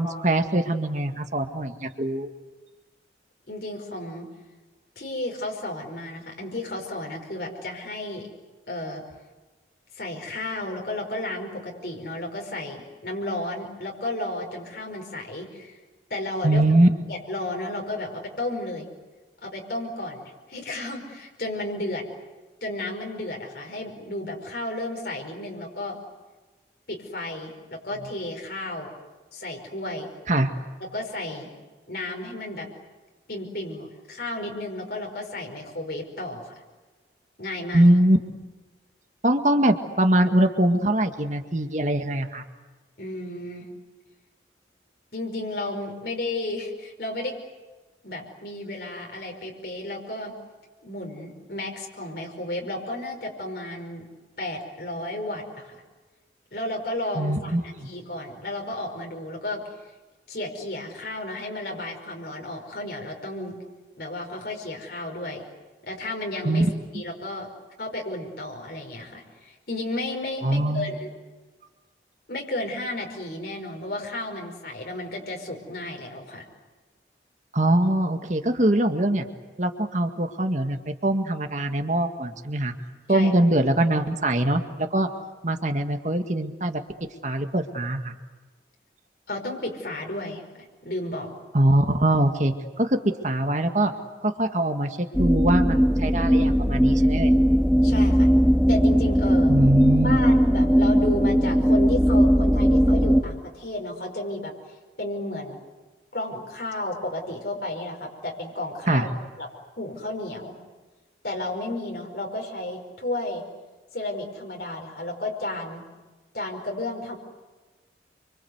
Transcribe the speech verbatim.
สแควร์คือทำยังไงอะคะสอนหน่อยอยากรู้จริงๆของที่เขาสอนมานะคะอันที่เขาสอนนะคือแบบจะให้เอ่อใส่ข้าวแล้วก็เราก็ล้างปกติเนาะแล้วก็ใส่น้ำร้อนแล้วก็รอจนข้าวมันใสแต่เราอะอืด้วยความขี้มเกียจรอเนาะเราก็แบบเอาไปต้มเลยเอาไปต้มก่อนให้ข้าวจนมันเดือดจนน้ำมันเดือดอะค่ะให้ดูแบบข้าวเริ่มใสนิดนึงแล้วก็ปิดไฟแล้วก็เทข้าวใส่ถ้วยค่ะแล้วก็ใส่น้ำให้มันแบบปิ่มๆข้าวนิดนึงแล้วก็เราก็ใส่ไมโครเวฟต่อค่ะง่ายอืมากมต้องต้องแบบประมาณอุณหภูมิเท่าไหร่กี่นาทีอะไรยังไงอะคะอืมจริงๆเราไม่ได้เราไม่ได้แบบมีเวลาอะไรเป๊ะๆแล้วก็หมุนแม็กซ์ของไมโครเวฟเราก็น่าจะประมาณแปดร้อยวัตต์อะค่ะแล้วเราก็ลออืงสามนามทีก่อนแล้วเราก็ออกมาดูแล้วก็เขี่ยเขี่ยข้าวนะให้มันระบายความร้อนออกข้าวเหนียวเราต้องแบบว่าค่อยๆเขี่ยข้าวด้วยแล้วถ้ามันยังอืไม่สุกดีมเราก็เข้าไปอุ่นต่ออะไรอย่างเงี้ยค่ะจริงๆไม่ไม่อ๋อไม่เกินไม่เกินห้านาทีแน่นอนเพราะว่าข้าวมันใสแล้วมันก็จะสุกง่ายแล้วค่ะอ๋อโอเคก็คือเรื่องของเรื่องเนี่ยเราต้องเอาตัวข้าวเหนียวเนี่ยไปต้มธรรมดาในหม้อก่อนใช่ไหมคะต้มจนใช่เดือดแล้วก็น้ำใสเนาะแล้วก็มาใส่ในไมโครเวฟอีกทีนึงใต้แบบปิดฝาหรือเปิดฝาค่ะ เราต้องปิดฝาด้วยลืมบอกอ๋อโอเคก็คือปิดฝาไว้แล้วก็ค่อยๆเอาออกมาเช็คดูว่ามันใช้ได้หรือยังประมาณนี้ใช่ไหมเอ่ยใช่ค่ะแต่จริงๆเอออืบ้านมแบบเราดูมาจากคนที่เขาคนไทยที่เขาอยู่ต่างประเทศเนาะเขาจะมีแบบเป็นเหมือนกล่องข้าวปกติทั่วไปนี่แหละครับแต่เป็นกล่องข้าวค่ะสำหรับหุงข้าวเหนียวแต่เราไม่มีเนาะเราก็ใช้ถ้วยเซรามิกธรรมดานะคะแล้วก็จานจานกระเบื้องทำ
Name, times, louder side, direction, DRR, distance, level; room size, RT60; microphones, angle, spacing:
voice 1, 0.0-2.3 16.4-16.9 30.3-30.5 37.7-38.2 39.2-42.4 57.2-57.6 66.4-66.7 70.4-70.9 77.5-79.3 79.6-82.7 83.1-85.1 85.4-86.8 87.2-88.1 91.5-93.9 94.2-97.3 99.5-100.2 108.9-109.1, right 1 dB, 40° right, 5 dB, 1.9 m, -22 dB
voice 2, 3.5-4.3 5.0-8.3 8.7-9.0 9.9-15.8 16.1-16.6 17.1-18.9 19.4-22.0 22.6-26.0 26.9-27.5 27.8-28.9 29.3-30.1 30.9-31.5 31.9-32.7 33.3-36.6 37.4-37.9 43.0-43.7 45.1-47.3 48.0-50.3 50.8-54.0 54.4-55.8 56.5-59.6 60.3-63.6 64.0-65.4 65.8-66.7 66.9-67.5 67.8-71.1 72.3-76.5 83.1-83.3 89.3-90.4 90.8-91.3 97.8-98.3 98.7-99.5 100.0-105.6 106.1-109.1 109.4-109.5 109.8-110.5 111.2-113.4 113.9-115.8 116.3-117.2, left 1 dB, 60° left, 1 dB, 5.3 m, -33 dB
sound 1, 95.1-103.2, equal, ahead, 2.2 m, -19 dB
29.5 x 25.0 x 8.1 m, 1.3 s
head